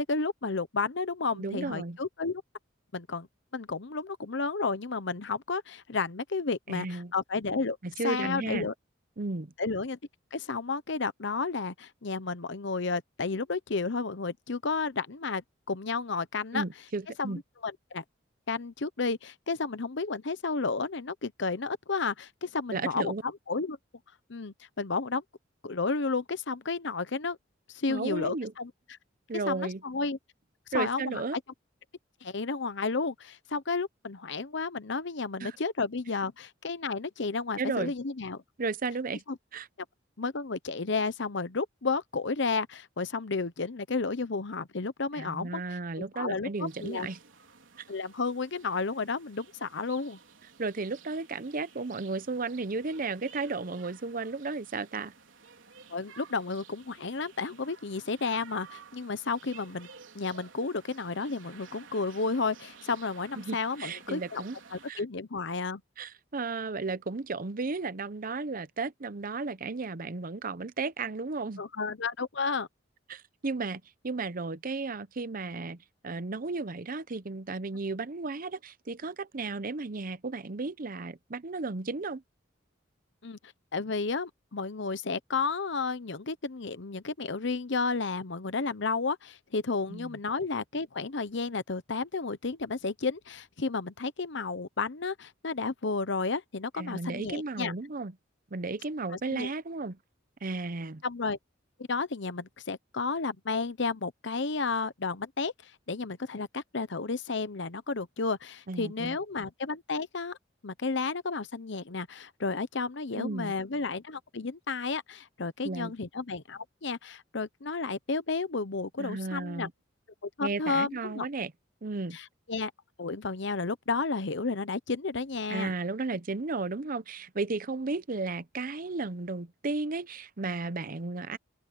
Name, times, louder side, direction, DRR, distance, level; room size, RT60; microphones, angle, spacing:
voice 1, 0.0-2.4 2.9-3.3 3.5-7.8 8.0-8.7 9.6-10.0 10.3-16.6 17.2-18.0 18.5-23.8 24.3-25.2 25.6-27.4 27.7-28.7 29.5-30.2 30.7-31.2 32.2-38.4 39.3-39.4 40.2-47.1 47.9-50.2 55.9-59.9 60.1-64.4 64.7-65.8 71.6-72.7 83.2-83.4 83.7-97.7 99.3-99.5 101.0-101.4 101.8-110.4 110.6-119.7 120.2-121.3 122.1-122.7 123.0-125.7, left 4 dB, 65° left, 1.0 m, -32 dB
voice 2, 1.4-2.0 6.7-7.1 7.8-8.7 9.2-9.5 16.5-17.4 22.7-23.2 27.9-28.5 29.3-29.8 30.7-31.4 35.4-35.6 37.6-37.9 38.6-39.2 39.5-39.7 45.1-47.2 47.8-47.9 50.6-55.1 63.4-64.6 64.9-65.0 66.0-71.6 73.1-75.8 76.0-82.2 89.9-90.2 96.8-98.1 98.5-100.0 100.4-101.0 108.7-109.2 113.1-113.5 115.6-115.9 119.0-119.7 120.4-121.5 121.8-122.2 125.5-131.4, right 3 dB, 45° right, 0.8 m, -34 dB
sound 1, 46.6-64.9, right 6 dB, 85° right, 3.8 m, -53 dB
open air
head